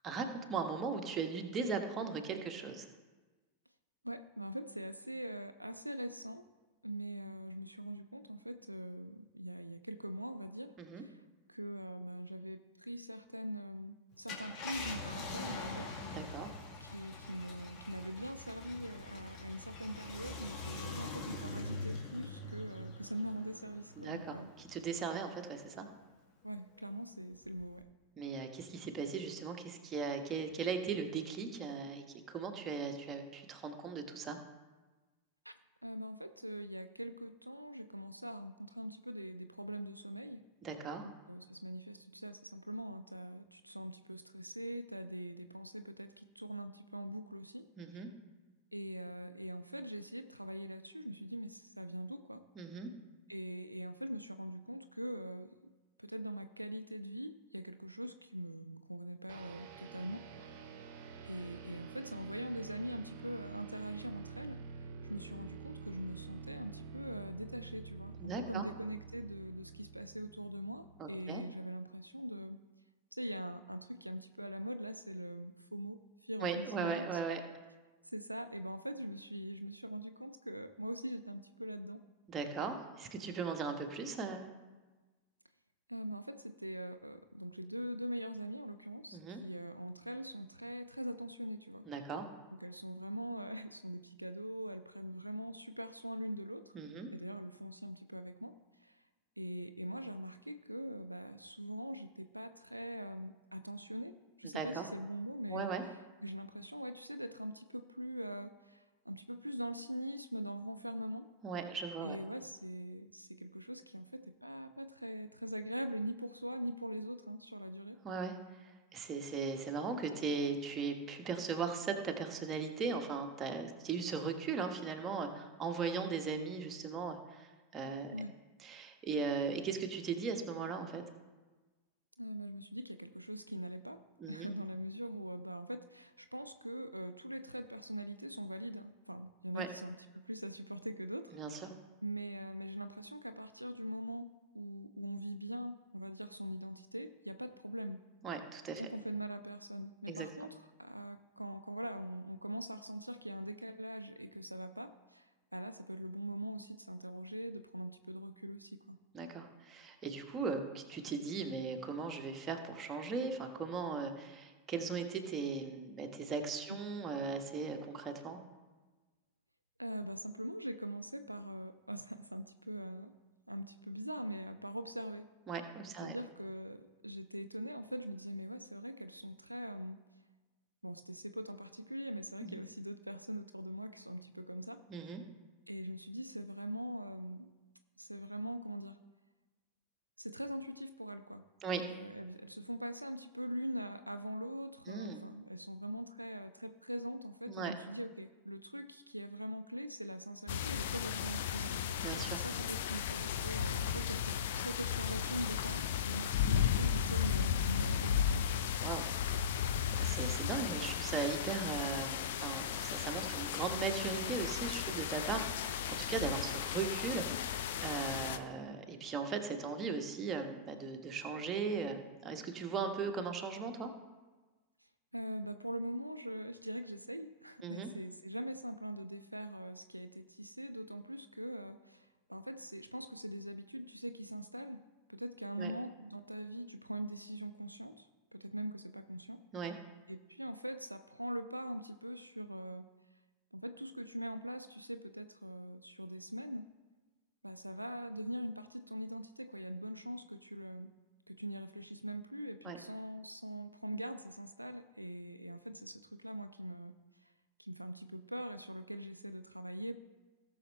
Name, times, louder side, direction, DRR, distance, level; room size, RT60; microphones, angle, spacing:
voice 1, 0.0-2.9 10.8-11.0 16.1-16.5 24.0-25.9 28.2-34.4 40.6-41.1 47.8-48.1 52.6-52.9 68.2-68.7 71.0-71.4 76.4-77.4 82.3-84.5 89.1-89.4 91.9-92.3 96.7-97.1 104.5-104.9 105.5-105.8 111.4-112.2 118.0-118.4 118.9-128.1 128.6-131.0 134.2-134.5 139.6-139.7 141.3-141.7 148.2-148.8 150.1-150.3 159.1-168.4 175.5-176.2 182.4-182.6 184.9-185.2 191.6-191.8 194.9-195.2 197.5-197.7 202.0-202.4 208.8-209.7 210.0-223.9 227.6-227.9 235.6-235.7 239.5-239.7 252.6-252.8, right 5 dB, 25° right, 4 dB, 1.3 m, -38 dB
voice 2, 4.0-6.4 6.8-11.2 11.5-15.9 16.8-24.5 26.4-27.8 35.4-35.5 35.8-40.4 41.3-47.7 47.9-48.1 48.7-52.4 53.3-55.5 56.0-60.2 61.2-64.6 65.1-72.6 73.2-77.2 78.0-82.0 85.9-91.8 92.5-96.7 97.1-98.5 98.8-99.0 99.4-111.3 112.0-118.0 128.1-128.3 132.2-134.0 134.3-141.7 142.0-144.3 144.5-148.0 148.8-159.0 166.7-166.8 169.8-173.1 173.5-175.3 176.0-180.0 180.8-185.2 185.7-187.5 188.0-189.0 190.2-191.4 191.7-208.6 224.8-234.8 235.1-239.4 240.1-242.9 243.5-246.6 247.4-250.9 251.3-257.3 257.6-260.0, equal, 85° right, 10 dB, 0.4 m, -42 dB
Car, 14.1-25.0 25.4-25.5 27.6-27.8, left 3 dB, 35° left, 2.3 m, -44 dB
sound 1, 59.3-71.5, right 5 dB, 45° right, 1.1 m, -49 dB
sound 2, 200.5-218.4, left 9 dB, 55° left, 0.6 m, -35 dB
17.5 x 6.3 x 3.2 m, 1.2 s
figure-of-eight pair, 90°, 0 cm